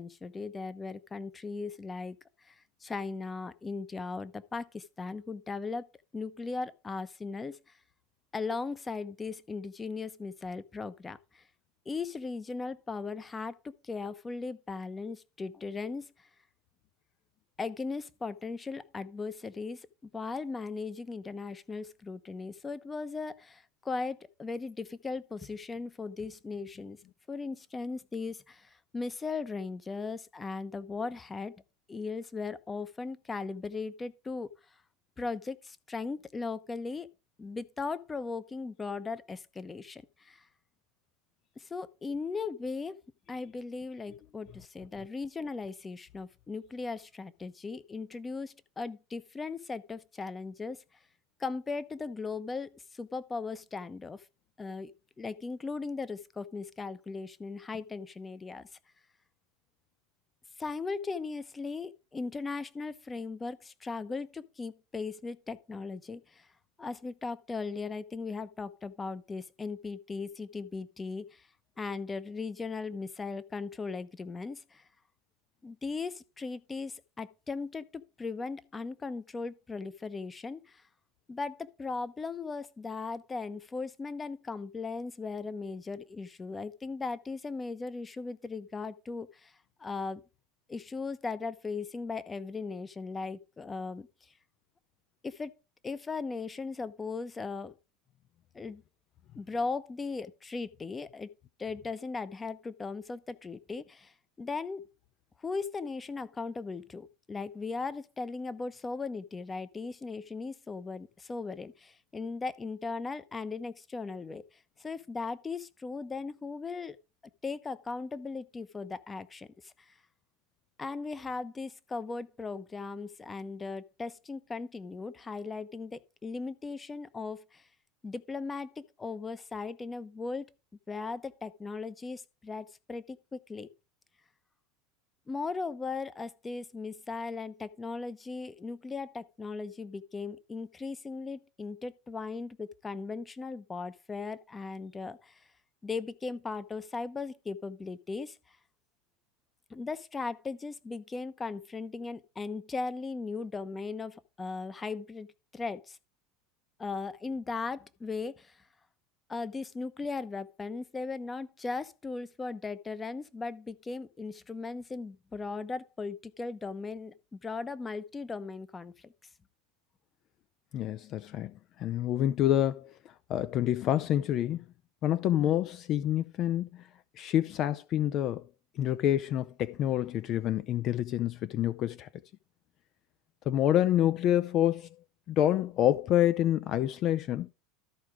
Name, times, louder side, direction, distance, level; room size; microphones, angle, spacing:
voice 1, 0.0-2.2 2.4-2.5 2.8-5.9 6.1-7.6 8.3-11.4 11.9-16.1 17.6-27.0 27.3-31.5 31.9-34.5 35.2-37.1 37.4-40.4 41.6-42.9 43.3-50.8 51.4-54.2 54.6-54.9 55.2-58.7 60.6-66.5 66.8-71.4 71.8-74.8 75.6-80.8 81.3-89.5 89.8-90.2 90.7-94.1 95.2-95.5 95.8-97.7 98.5-98.8 99.4-101.3 101.6-104.1 104.4-104.9 105.4-114.4 114.8-117.0 117.4-119.9 120.8-127.6 128.0-130.5 130.9-133.7 135.3-145.4 145.8-148.4 149.7-155.3 155.5-156.0 156.8-158.6 159.3-169.1, left 4 dB, 20° left, 0.9 m, -38 dB
voice 2, 170.7-171.5 171.8-172.9 173.3-174.6 175.0-176.8 177.2-178.4 178.8-182.1 183.5-184.9 185.3-187.5, left 12 dB, 45° left, 0.5 m, -27 dB
13.5 x 4.6 x 4.9 m
hypercardioid pair, 90°, 0 cm